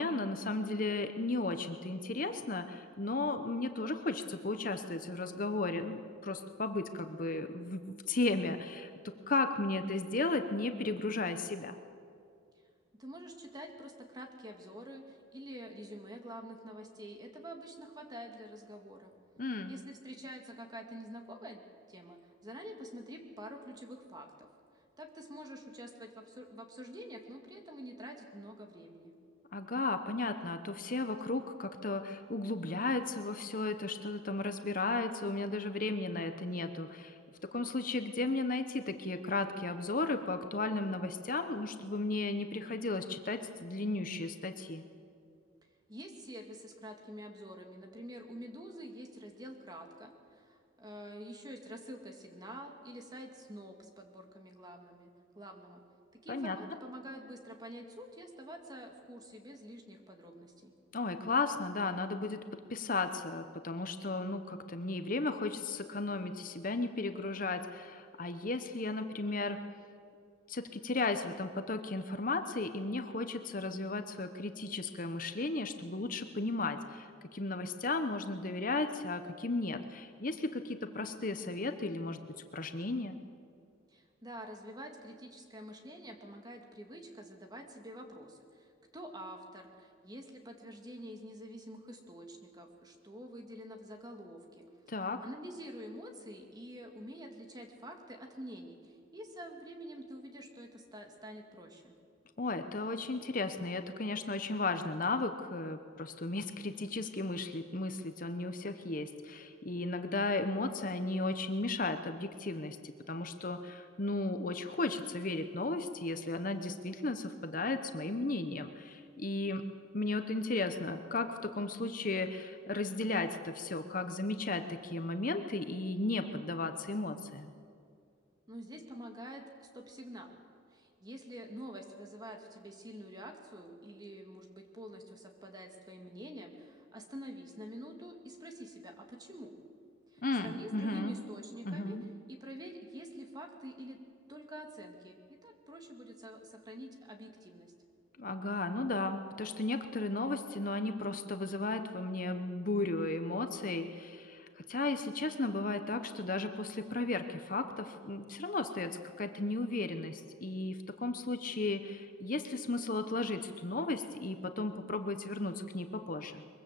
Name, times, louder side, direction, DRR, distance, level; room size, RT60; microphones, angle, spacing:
voice 1, 0.0-11.8 19.4-19.7 29.5-37.2 37.5-44.8 56.3-56.6 60.9-62.4 62.7-69.6 70.5-77.1 77.3-82.2 82.5-83.2 94.9-95.2 102.4-119.6 119.9-127.5 140.2-141.2 141.6-142.1 148.2-166.4, left 2 dB, 45° left, 8 dB, 1.0 m, -35 dB
voice 2, 13.0-19.1 19.7-21.6 21.9-24.5 25.0-29.1 45.9-55.1 55.4-55.8 56.2-60.7 83.9-94.6 95.0-101.9 128.5-130.4 130.7-139.6 140.1-142.0 142.3-144.0 144.3-147.7, equal, 20° right, 4 dB, 2.2 m, -47 dB
22.5 x 22.5 x 7.7 m, 2.4 s
head